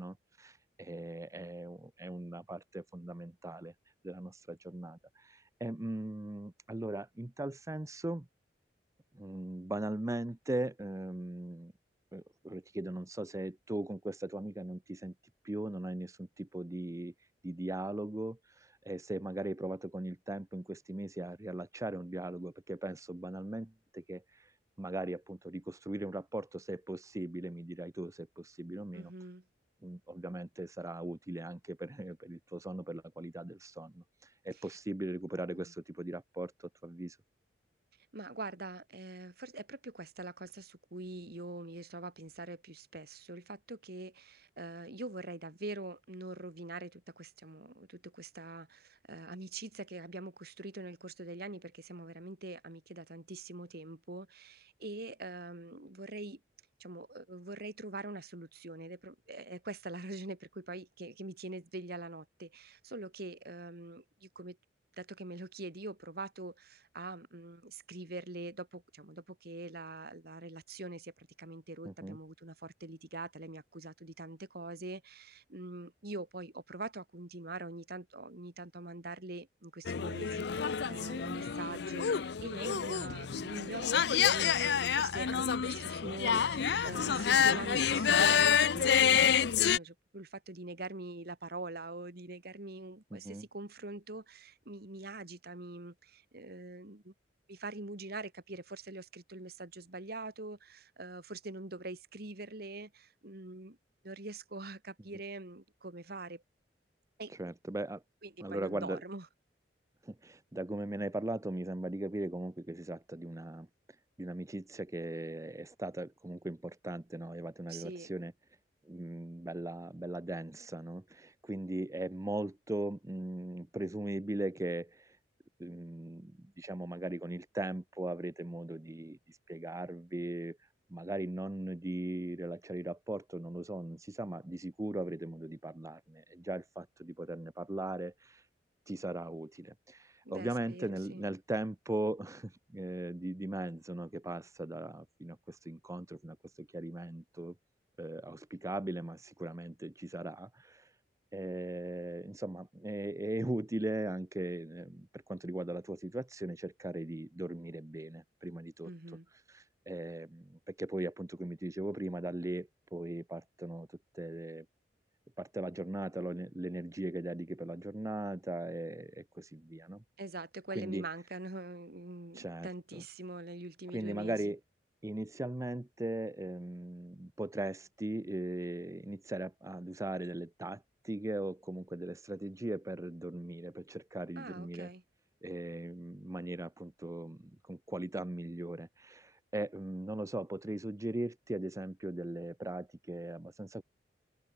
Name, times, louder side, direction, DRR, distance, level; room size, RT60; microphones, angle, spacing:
voice 1, 0.0-3.7 4.0-8.3 9.1-11.7 12.1-15.1 15.4-17.1 17.4-29.1 29.8-37.2 71.8-72.2 86.0-86.5 93.1-93.4 107.3-108.0 108.4-109.0 110.0-113.7 114.2-118.3 118.8-125.2 125.6-138.5 138.9-147.5 148.0-150.9 151.3-158.9 159.5-164.7 165.4-170.0 170.7-171.0 172.3-173.0 173.9-174.6 175.0-184.9 185.4-193.8, right 1 dB, 20° right, 0.6 m, -39 dB
voice 2, 28.9-29.4 35.5-35.7 38.1-56.4 56.8-64.6 65.0-86.4 86.8-97.1 97.5-103.8 104.0-106.4 107.2-107.3 108.2-109.3 117.7-118.1 140.2-141.3 158.8-159.3 170.2-174.5 184.4-185.0, right 2 dB, 60° right, 2.4 m, -44 dB
sound 1, 79.8-89.8, left 8 dB, 70° left, 0.5 m, -28 dB
open air
head